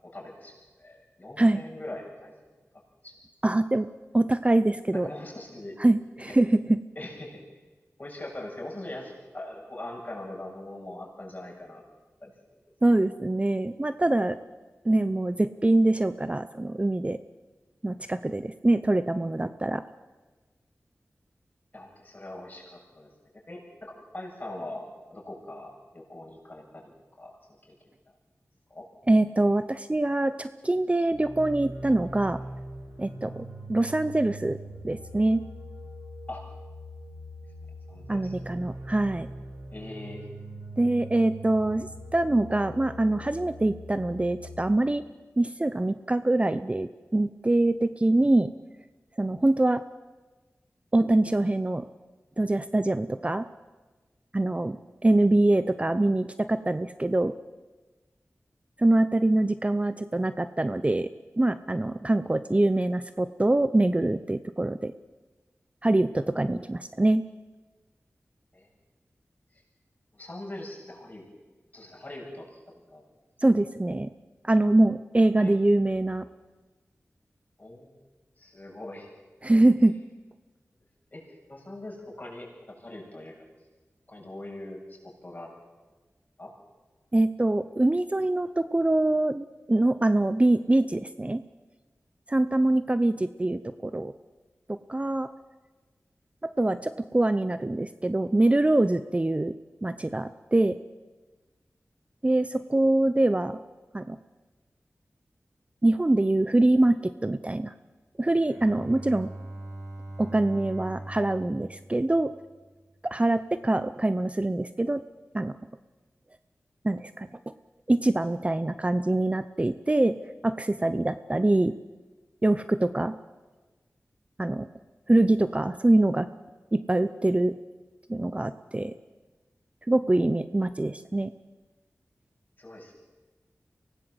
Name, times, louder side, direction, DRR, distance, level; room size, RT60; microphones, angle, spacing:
voice 1, 0.0-2.3 3.0-3.2 4.9-5.8 6.2-6.3 7.0-7.4 8.0-11.8 12.2-12.3 21.7-23.1 23.5-26.9 27.2-27.6 28.7-28.9 36.3-36.4 37.9-38.5 39.7-40.2 68.5-68.7 69.5-69.6 70.1-71.2 71.7-73.0 73.6-73.7 75.4-75.5 77.6-78.0 78.4-79.1 81.1-83.3 84.1-85.5 86.4-86.5 132.6-133.0, left 1 dB, 30° left, -2 dB, 7.6 m, -42 dB
voice 2, 3.4-3.9 4.1-5.1 5.8-6.6 12.8-14.4 14.8-17.2 17.8-19.8 29.1-32.4 33.0-34.6 34.8-35.4 38.1-39.3 40.8-45.0 45.4-48.5 49.2-49.8 50.9-51.8 52.4-53.5 54.3-54.8 55.0-57.3 58.8-61.1 61.4-64.9 65.8-67.2 73.4-74.1 74.4-76.3 79.4-80.0 87.1-91.4 92.3-94.1 94.9-95.3 96.4-99.5 99.8-100.8 102.2-103.6 103.9-104.2 105.8-107.7 108.2-109.3 110.2-112.3 113.0-115.0 115.3-115.5 116.8-117.3 117.9-120.2 120.4-121.7 122.4-123.1 124.4-124.7 125.1-126.3 126.7-127.6 128.1-128.9 129.9-131.3, right 2 dB, 25° right, 12 dB, 0.7 m, -24 dB
sound 1, 31.1-44.8, right 1 dB, 85° right, 7.5 m, -42 dB
Bowed string instrument, 108.4-112.9, right 1 dB, 55° right, 7.6 m, -42 dB
24.0 x 18.0 x 7.9 m, 1.3 s
wide cardioid pair, 65°, 5 cm